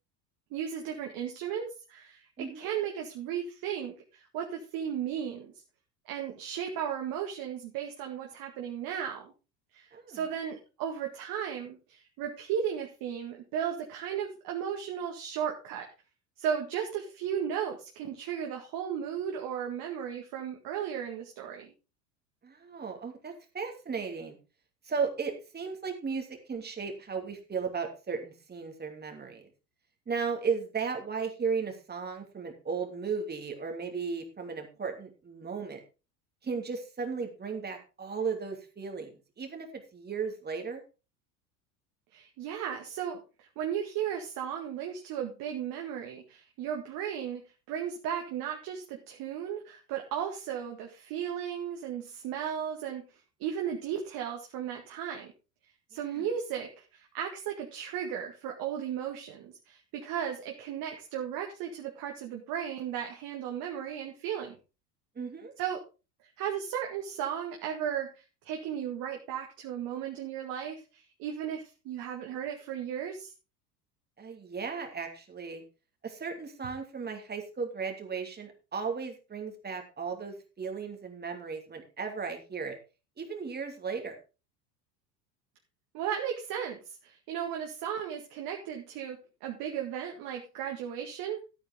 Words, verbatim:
uses different instruments, it Mhm. can make us rethink what the theme means and shape our emotions based on what's happening now. So Oh. then, over time, repeating a theme builds a kind of emotional shortcut. So just a few notes can trigger the whole mood or memory from earlier in the story. Oh, oh, that's fascinating. So it seems like music can shape how we feel about certain scenes or memories. Now, is that why hearing a song from an old movie or maybe from an important moment can just suddenly bring back all of those feelings, even if it's years later? Yeah, so when you hear a song linked to a big memory, your brain brings back not just the tune, but also the feelings and smells and even the details from that time. So, Yeah. music acts like a trigger for old emotions because it connects directly to the parts of the brain that handle memory and feeling. Mhm. So, has a certain song ever taken you right back to a moment in your life, even if you haven't heard it for years? Uh, yeah, actually. A certain song from my high school graduation always brings back all those feelings and memories whenever I hear it, even years later. Well, that makes sense. You know, when a song is connected to a big event like graduation,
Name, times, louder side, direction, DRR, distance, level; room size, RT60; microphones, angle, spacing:
voice 1, 0.5-5.5 6.1-9.3 9.7-15.9 16.4-21.7 42.1-47.4 47.7-53.0 53.4-55.3 55.9-64.6 65.6-65.8 66.4-73.3 85.9-91.4, right 8 dB, 45° right, 2 dB, 2.0 m, -35 dB
voice 2, 2.4-2.7 9.9-10.3 22.4-24.4 24.8-29.5 30.1-35.8 36.4-40.8 55.9-56.3 65.1-65.5 74.2-75.6 76.0-82.7 83.2-84.2, right 5 dB, 20° right, 3 dB, 3.0 m, -35 dB
14.0 x 8.6 x 3.8 m, 0.31 s
figure-of-eight pair, 75°, 48 cm